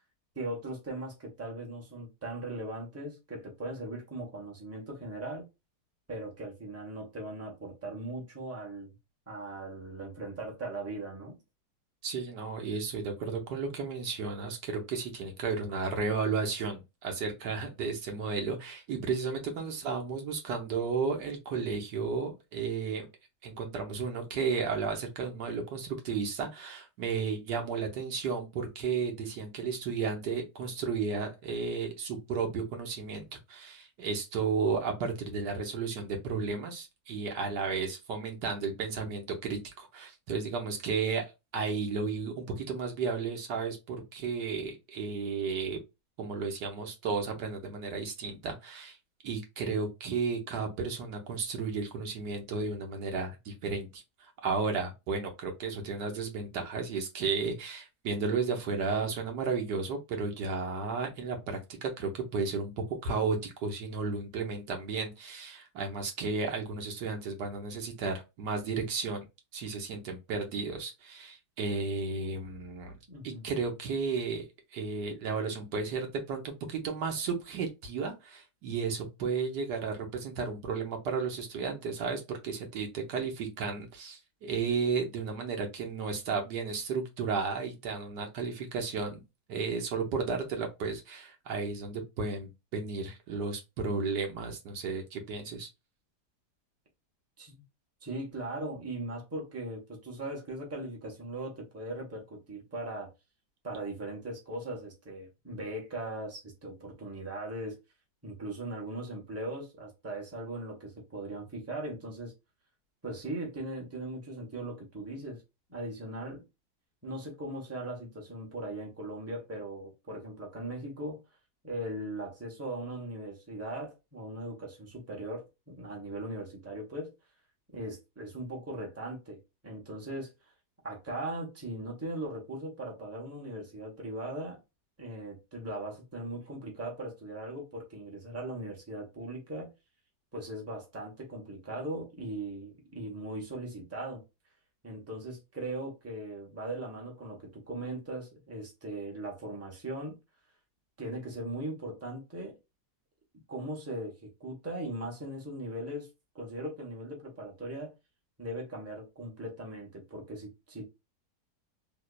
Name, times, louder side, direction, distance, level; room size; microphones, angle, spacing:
voice 1, 0.3-5.4 6.1-8.9 9.3-11.4 73.1-73.4 97.4-97.6 98.0-103.1 103.6-107.8 108.2-112.3 113.0-115.4 115.7-116.4 117.0-121.2 121.6-127.1 127.7-129.4 129.6-130.3 130.8-134.6 135.0-139.7 140.3-144.2 144.8-150.1 151.0-152.6 153.5-156.1 156.3-157.9 158.4-160.8, right 1 dB, 10° right, 0.9 m, -39 dB
voice 2, 12.0-23.0 23.4-41.3 41.5-45.8 46.2-49.0 49.2-62.7 63.0-69.2 69.5-72.9 73.2-74.4 74.7-89.2 89.5-95.7, right 5 dB, 90° right, 1.6 m, -33 dB
3.3 x 3.0 x 2.4 m
omnidirectional pair, 1.8 m